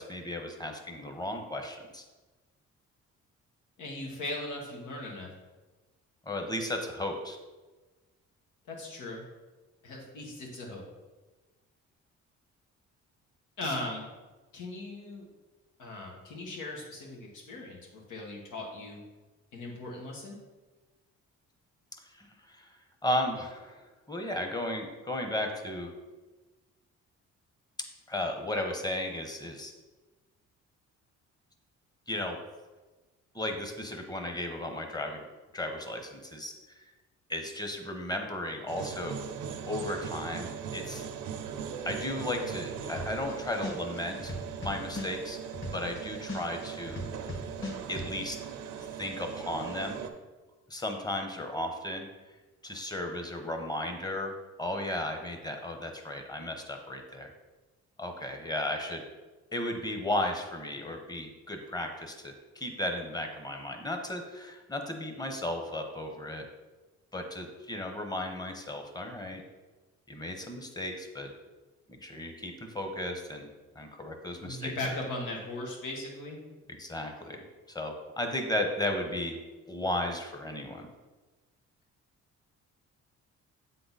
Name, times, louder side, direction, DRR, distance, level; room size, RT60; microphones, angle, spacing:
voice 1, 0.0-2.0 6.3-7.4 22.1-22.7 23.0-25.9 28.1-29.7 32.1-32.4 33.3-35.2 35.5-36.5 37.3-39.2 39.7-41.0 41.8-44.3 44.6-45.4 45.7-47.1 47.9-48.4 49.0-50.0 50.7-52.1 52.6-54.3 54.6-57.3 58.0-59.0 59.5-66.5 67.1-69.4 70.1-71.3 72.0-73.5 73.8-74.9 76.8-77.4 77.7-79.4 79.7-80.9, left 1 dB, 15° left, 4 dB, 1.0 m, -35 dB
voice 2, 3.8-5.3 8.7-9.2 9.8-10.8 13.6-14.1 14.5-15.2 15.8-19.0 19.5-20.4 74.4-76.4, left 2 dB, 90° left, -1 dB, 1.6 m, -38 dB
sound 1, 38.7-50.1, right 7 dB, 75° right, 0.7 m, -39 dB
sound 2, 43.0-43.3 43.6-46.0 46.3-48.1, left 1 dB, 40° left, 1.8 m, -36 dB
7.7 x 3.9 x 4.0 m, 1.2 s
cardioid pair, 90°, 30 cm